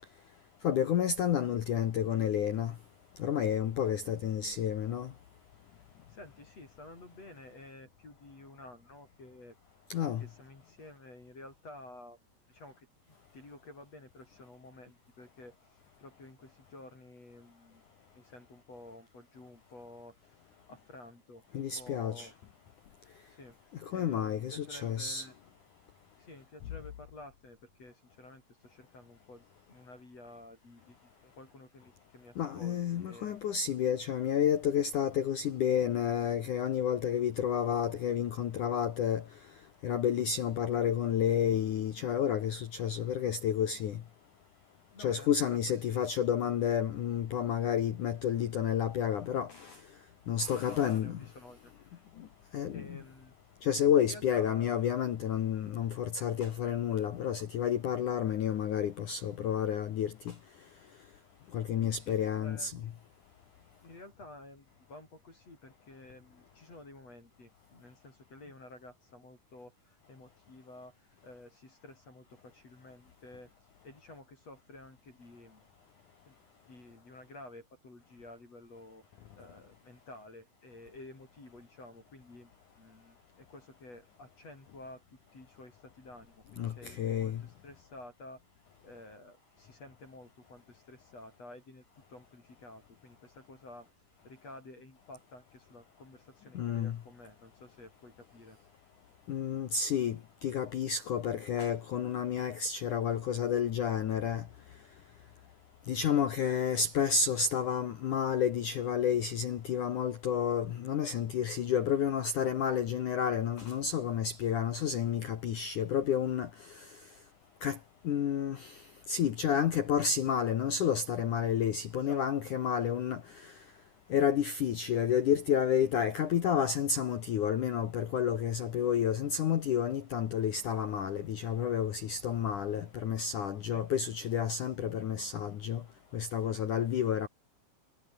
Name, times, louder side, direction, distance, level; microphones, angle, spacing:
voice 1, 0.6-2.8 3.2-5.1 9.9-10.2 21.5-22.3 23.7-25.3 32.4-39.3 39.8-44.0 45.0-49.8 50.3-51.3 52.2-52.3 52.5-53.0 53.6-60.4 61.5-62.9 86.6-87.4 96.5-97.0 99.3-104.5 105.9-117.0 117.6-117.8 118.0-123.6 124.1-135.8 136.1-137.3, left 8 dB, 80° left, 1.8 m, -30 dB
voice 2, 6.1-9.6 10.2-12.2 12.5-12.9 13.3-17.8 18.1-20.4 20.7-22.3 23.3-25.3 26.2-33.4 44.9-45.6 45.9-46.1 50.6-51.7 52.7-53.3 54.0-54.7 62.0-62.9 63.8-73.5 73.8-75.7 76.3-76.4 76.7-79.0 79.4-88.4 88.8-91.8 92.1-93.9 94.2-98.6 121.9-122.4 133.6-133.8, left 2 dB, 30° left, 7.7 m, -52 dB
omnidirectional pair, 5.9 m